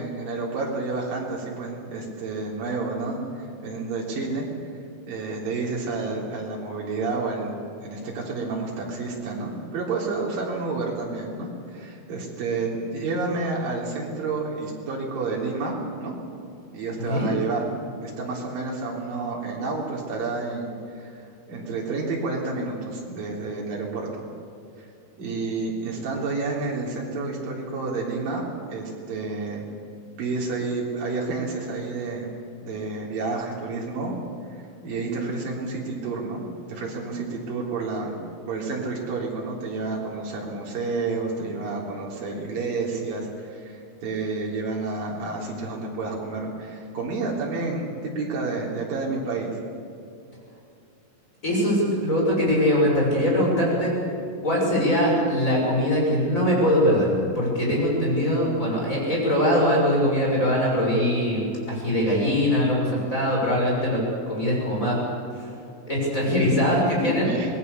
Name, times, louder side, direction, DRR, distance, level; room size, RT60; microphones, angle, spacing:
voice 1, 0.0-4.5 5.0-7.6 7.8-16.1 16.7-17.7 18.0-24.2 24.8-24.9 25.2-29.6 30.2-32.3 32.6-34.1 34.6-38.2 38.5-49.6 67.3-67.6, right 3 dB, 75° right, -3 dB, 5.5 m, -30 dB
voice 2, 51.4-53.9 54.4-64.0 64.3-65.0 65.9-67.3, equal, 20° left, -3 dB, 6.8 m, -22 dB
26.0 x 19.5 x 7.0 m, 2.7 s
omnidirectional pair, 4.1 m